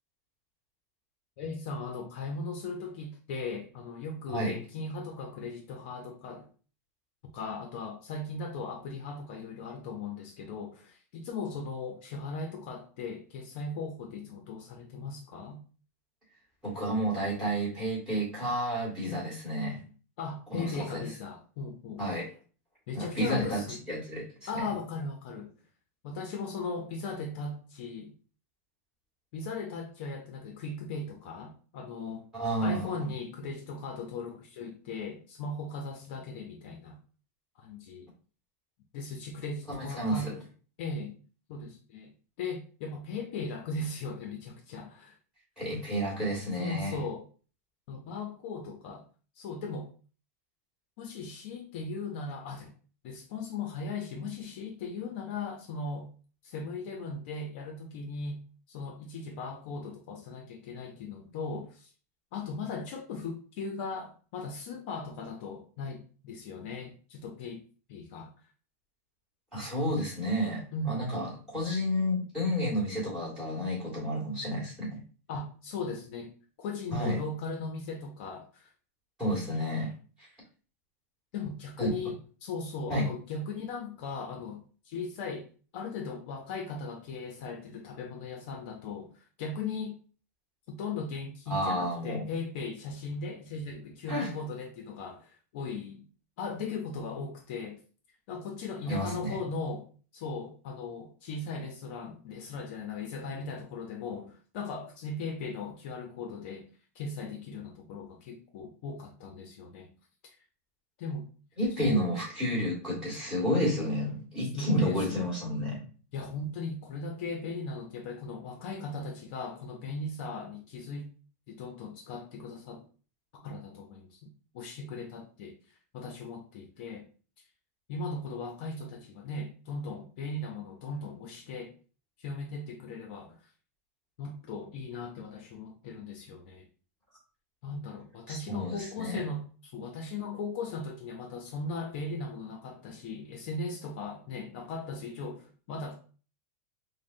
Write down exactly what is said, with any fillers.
エイジさん、あの、買い物するときって、あの、よくはい。現金派とかクレジット派とか、とか、あとは最近だとアプリ派とかいろいろあると思うんですけど、いつもその支払いとかって決済方法でいつもどうされてますか？僕はもう大体ペイペイかビザですね。あ、このペイペイか二つです。ビザ。ほうほうほう。はい。めちゃくちビザタッチっゃ楽です。てやつですああ、ね。わかるわかる。私もそのビザでタッチ、ビザでタッチはやってなくてクイックペイとか、あの、あ iPhone にクレジットカード登録しておいて、スマホかざすだけでみたいな感じですし、クレジッあ、トめっちゃ使います。カード。ええ、そうですね。で、やっぱペイペイ楽ですよね、めちゃくちゃ。ペイペイ楽ですそうね。そう。あのバーコードとか、そう、でも、もし強いて言うなら、あ、でもレスポンスも早いし、もし強いて言うなら、その、セブンイレブンでやるときに、その、いちいちバーコードとか押さなきゃいけないっていうのと、あと、まだちょっと復旧が、まだスーパーとかだとないですよね。ちょっとペイペイが。あ、そうですね。まあなんうん。か、個人運営の店とかだったらないこともあるかもしれないですね。あ、そうですね。個人のはい。ローカルの店とか、そうですね。でも逆うんに、そうそう、はい。あの逆になんか、あの、小さい、ある程度若い方が経営されてる食べ物屋さんだと、逆にほとんど現金じゃなくああ、て、もペイペイ写真で、写真で キューアール コードでっていうのが多い、あ、できることが多くて、だからこっちのう、ありま田舎の方すね。の、そう、あの、小さいレストラン、レストランじゃない、なんか居酒屋みたいなところでも、なんか普通にペイペイの キューアール コードで決済できるようなところが結構多かったんですよね。でも、ペイペイのそう、普及力ってすごいですよね。一気すごいに上り詰めましです。たもんね。いや、本当にこれだけ便利なのって、やっぱりこの若い方たちがこの便利さに気づいてどんどん使ってくださったからだと思います。押してくれたって私思っていて、今のこの若い人たちがね、どんどん便利なものをどんどん押して広めてってくれれば、もっといいなって私思ってるんですよね。なんだろう、私がそうで高校生すね。の、そう、私が高校生の時にはまだそんな便利なものなかったし、エスエヌエス とかね、なかったし、一応、まだ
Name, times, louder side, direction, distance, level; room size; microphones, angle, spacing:
voice 1, 1.4-6.5 7.3-15.6 19.0-19.3 20.2-22.0 22.9-23.8 24.5-25.5 26.0-28.1 29.3-32.3 32.6-37.0 37.6-38.1 38.9-40.4 40.8-41.2 41.5-42.1 42.4-45.2 46.6-47.2 47.9-49.0 49.4-49.9 51.0-52.7 53.0-56.1 56.4-58.4 58.7-61.9 62.3-67.6 67.9-68.3 70.7-71.3 75.3-76.3 76.6-78.7 81.3-85.5 85.7-89.1 89.4-90.0 90.7-96.0 96.4-97.8 98.3-99.9 100.1-106.7 107.0-109.9 110.2-110.4 111.0-111.3 111.8-112.0 114.5-115.2 116.1-121.1 121.5-122.8 123.3-124.3 124.5-125.5 125.9-127.0 127.9-131.7 132.2-133.4 134.2-136.7 137.6-145.9, left 3 dB, 45° left, 0.5 m, -38 dB
voice 2, 16.6-19.8 20.5-21.0 22.0-22.2 22.9-23.6 23.9-24.7 32.3-33.0 39.7-40.3 45.6-47.0 69.5-75.0 76.9-77.2 79.2-79.9 81.8-81.9 82.9-83.1 91.5-92.2 94.1-94.3 98.9-99.4 111.6-115.9 138.3-139.2, equal, 10° right, 1.6 m, -31 dB
5.1 x 2.0 x 2.5 m
supercardioid pair, 175°, 9 cm